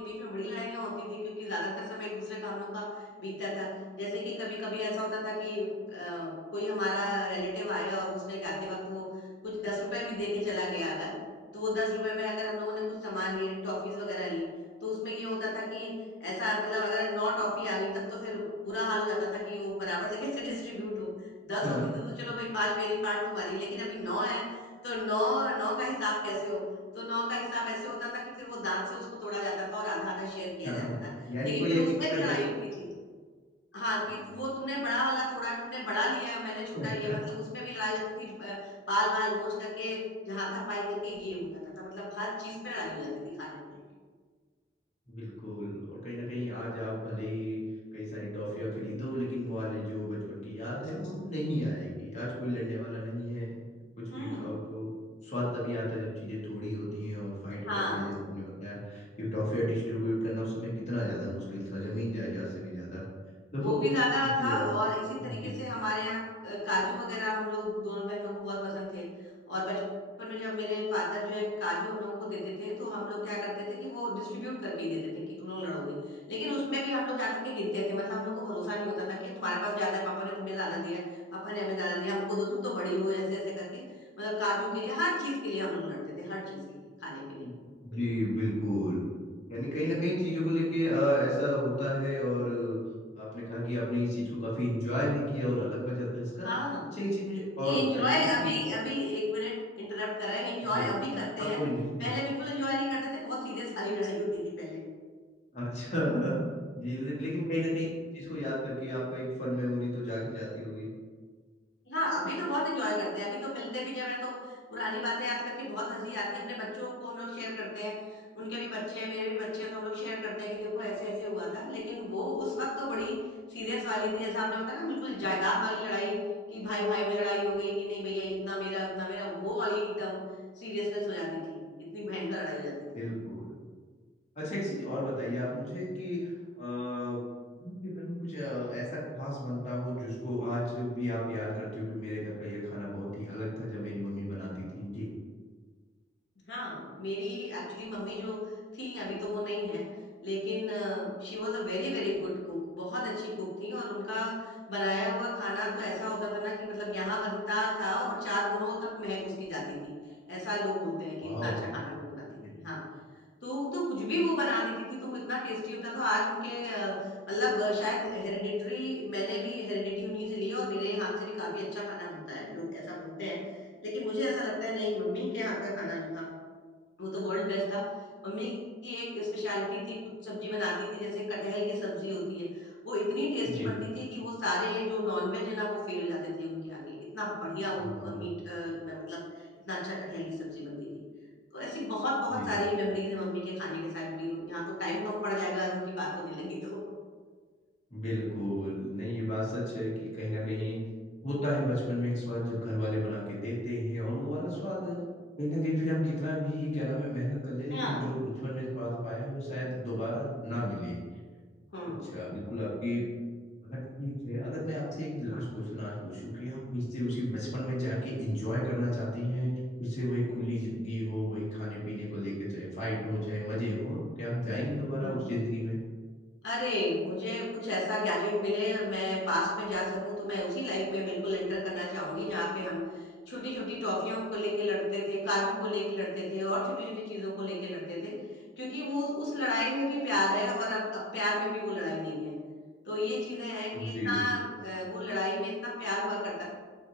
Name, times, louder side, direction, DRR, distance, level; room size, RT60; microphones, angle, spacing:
voice 1, 0.0-9.1 9.4-11.1 11.5-14.5 14.8-15.9 16.2-21.1 21.4-26.6 26.9-31.1 31.4-32.9 33.7-43.8 54.1-54.5 57.5-58.1 59.5-59.7 63.6-69.1 69.5-69.8 70.2-83.8 84.2-87.5 87.9-88.1 96.4-96.9 97.6-101.6 102.0-104.8 107.3-107.5 111.9-123.2 123.5-126.2 126.5-130.2 130.6-132.7 146.5-148.4 148.7-149.8 150.2-159.9 160.3-162.8 163.4-176.3 177.0-177.8 178.2-191.0 191.5-196.8 207.7-208.1 211.7-212.1 225.0-225.3 226.4-238.1 238.6-242.4 242.9-246.4, left 1 dB, 75° left, -5 dB, 0.8 m, -33 dB
voice 2, 30.6-32.3 36.7-37.1 45.1-47.6 47.9-53.5 54.0-54.9 55.2-63.0 63.5-63.8 64.4-64.7 65.2-65.5 87.8-89.0 89.5-92.8 93.1-96.5 96.9-98.8 100.7-100.9 101.4-102.1 105.5-106.4 106.7-107.8 108.1-110.9 132.9-133.4 134.4-137.2 137.6-145.1 161.2-161.6 162.4-162.5 183.4-183.7 187.8-188.2 192.3-192.5 197.9-200.8 201.2-205.0 205.4-211.0 212.0-213.0 213.6-219.5 219.8-225.8 243.7-244.2, equal, 40° left, -7 dB, 0.9 m, -33 dB
3.6 x 2.6 x 2.8 m, 1.5 s
head